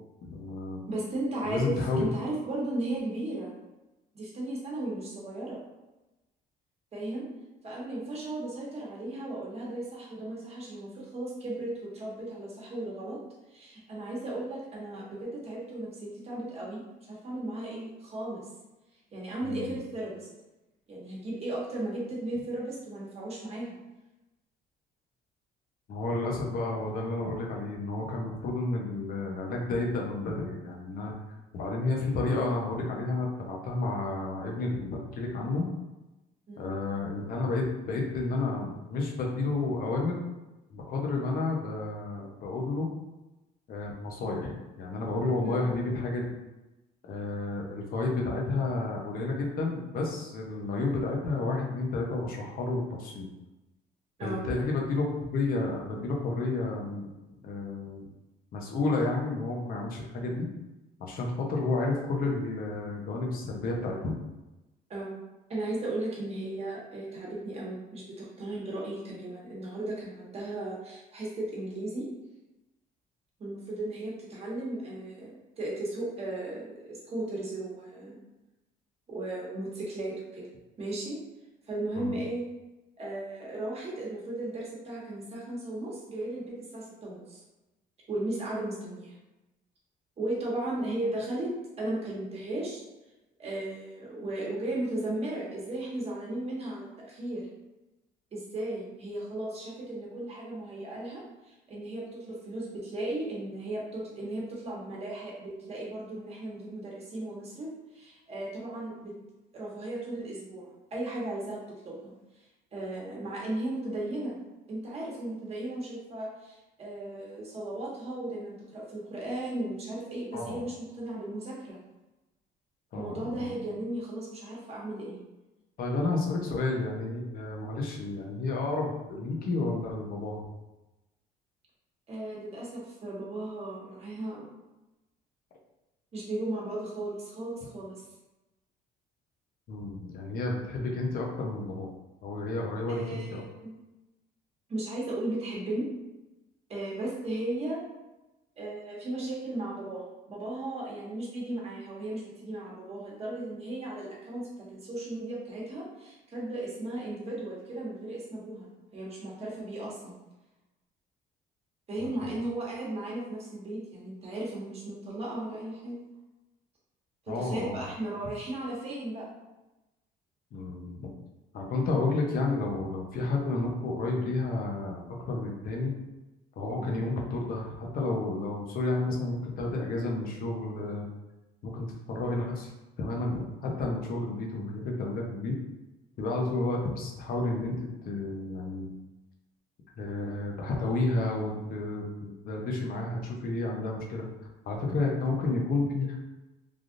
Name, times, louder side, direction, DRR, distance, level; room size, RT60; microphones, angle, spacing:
voice 1, 0.2-0.8 1.4-2.1 19.4-19.7 25.9-31.1 31.5-35.7 36.6-40.2 40.7-42.9 43.7-46.3 47.1-53.3 54.2-55.1 55.3-57.1 57.4-58.1 58.5-60.5 61.0-64.2 82.0-82.2 120.3-120.6 122.9-123.5 125.8-130.4 139.7-141.9 142.2-143.4 162.0-162.4 167.3-167.9 170.5-171.1 171.5-175.9 176.6-181.1 181.6-182.7 183.0-185.6 186.2-187.8 188.0-188.9 190.0-194.2 194.7-196.2, left 3 dB, 60° left, 0 dB, 0.8 m, -31 dB
voice 2, 0.9-3.5 4.1-5.6 6.9-7.3 7.6-13.2 13.5-16.8 17.1-18.4 19.1-20.3 20.9-23.7 36.5-36.7 45.4-45.7 54.2-54.4 64.9-65.2 65.5-72.1 73.4-75.3 75.6-78.2 79.1-80.4 80.8-81.2 81.7-82.4 83.0-87.4 88.1-89.1 90.2-91.5 91.8-92.8 93.4-97.4 98.3-107.7 107.9-109.1 109.5-111.6 111.8-112.1 112.7-114.4 114.7-121.8 122.9-125.2 132.1-134.5 136.1-138.0 142.9-143.7 144.7-145.9 146.7-147.8 148.6-150.0 150.3-160.2 161.9-166.0 167.3-169.3 176.8-177.0, right 1 dB, 40° right, -4 dB, 1.1 m, -36 dB
3.4 x 2.4 x 2.5 m, 1.0 s
cardioid pair, 110°, 17 cm